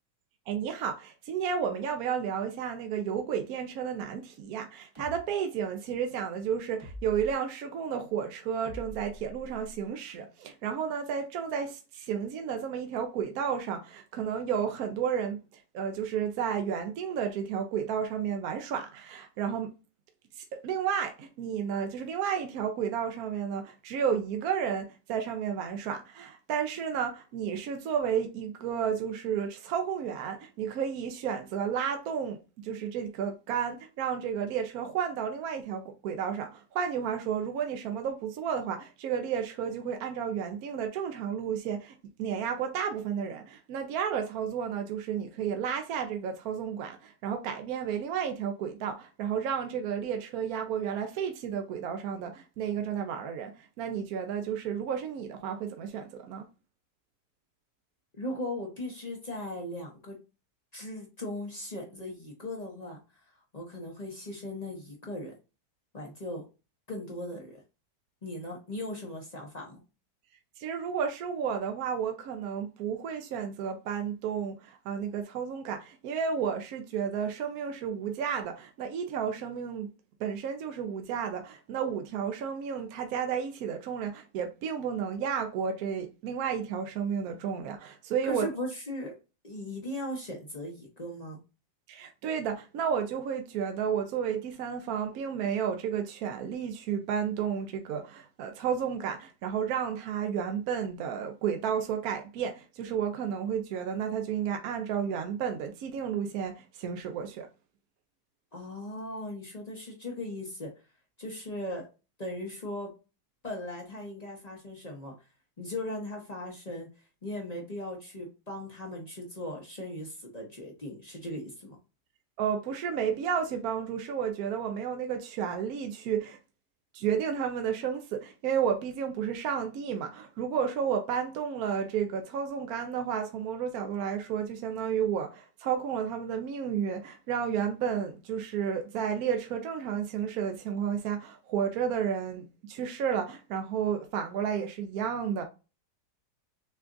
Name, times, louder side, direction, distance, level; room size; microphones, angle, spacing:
voice 1, 0.5-15.4 15.7-19.7 20.4-53.5 53.8-56.4 70.6-79.9 80.2-88.5 91.9-107.5 122.4-126.4 126.9-145.4, right 7 dB, 70° right, 0.9 m, -32 dB
sound 1, 5.0-5.2 6.8-7.3 8.6-9.8, right 1 dB, 20° right, 0.8 m, -44 dB
voice 2, 58.2-60.2 60.7-65.3 65.9-66.4 66.9-67.6 68.2-69.8 88.2-89.1 89.4-91.4 108.5-110.7 111.2-111.9 112.2-112.9 113.4-115.1 115.6-116.9 117.2-121.8, left 1 dB, 35° left, 0.7 m, -38 dB
6.7 x 2.4 x 2.6 m
omnidirectional pair, 1.8 m